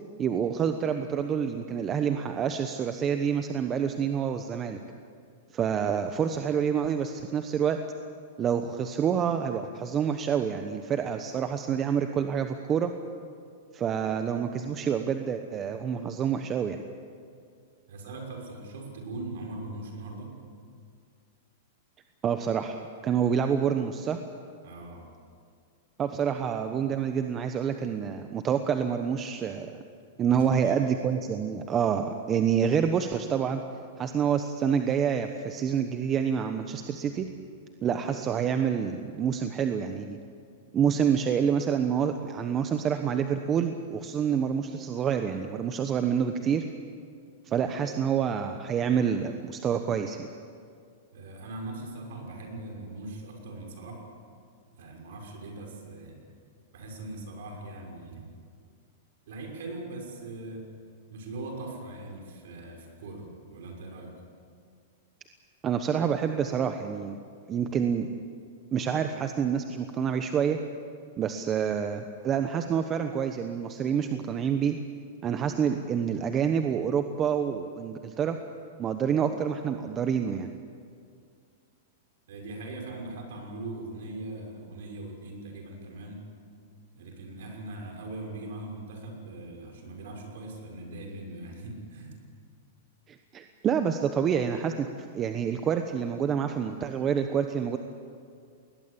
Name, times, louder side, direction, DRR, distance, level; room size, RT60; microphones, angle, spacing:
voice 1, 0.2-4.8 5.5-7.8 8.4-12.9 13.7-16.8 22.2-22.8 23.0-24.2 26.0-29.7 30.2-33.6 34.0-37.3 37.8-40.2 40.7-46.6 47.4-50.3 65.6-67.2 67.5-68.1 68.7-70.6 71.2-74.8 75.2-78.4 78.8-80.5 93.1-97.8, right 7 dB, 25° right, 7 dB, 1.0 m, -27 dB
voice 2, 17.9-20.3 24.6-25.1 30.2-30.5 51.1-54.0 54.7-56.2 56.7-58.3 59.3-60.6 61.1-64.1 82.3-86.2 86.9-92.1, right 2 dB, 75° right, 2 dB, 6.2 m, -40 dB
20.5 x 19.5 x 8.5 m, 2.3 s
supercardioid pair, 145°, 0 cm